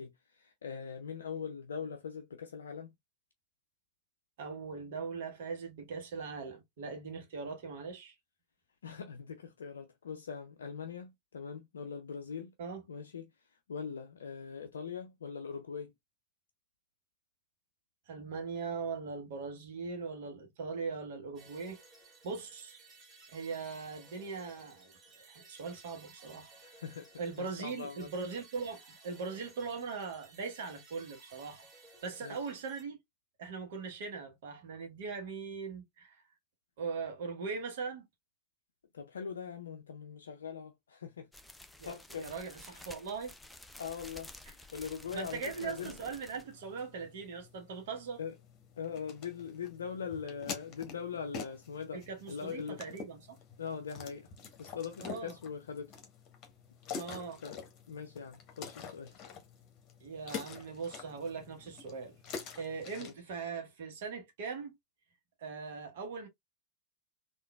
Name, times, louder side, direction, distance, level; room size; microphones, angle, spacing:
voice 1, 0.0-2.9 8.8-12.5 12.9-13.3 13.7-15.9 26.6-27.1 27.4-28.1 32.2-32.4 38.9-41.3 41.8-42.3 42.7-42.9 43.8-46.0 48.2-48.3 48.8-52.0 52.3-52.8 53.6-54.3 54.6-55.9 57.4-57.6 57.9-59.2 63.0-63.1, left 6 dB, 65° left, 0.4 m, -42 dB
voice 2, 4.4-8.1 12.6-12.8 18.1-21.8 22.2-22.8 23.3-26.5 27.2-31.7 32.0-33.0 33.4-36.2 36.8-38.0 41.8-43.3 44.5-44.6 45.1-48.2 51.9-53.4 55.0-55.3 56.9-57.4 60.0-62.2 62.6-64.7 65.4-66.3, right 5 dB, 55° right, 1.1 m, -40 dB
sound 1, 21.4-32.8, right 3 dB, 25° right, 1.3 m, -58 dB
sound 2, 41.3-46.5, left 1 dB, 5° left, 0.4 m, -52 dB
sound 3, 45.0-63.1, left 6 dB, 35° left, 1.0 m, -48 dB
3.7 x 2.4 x 2.3 m
figure-of-eight pair, 90°, 0 cm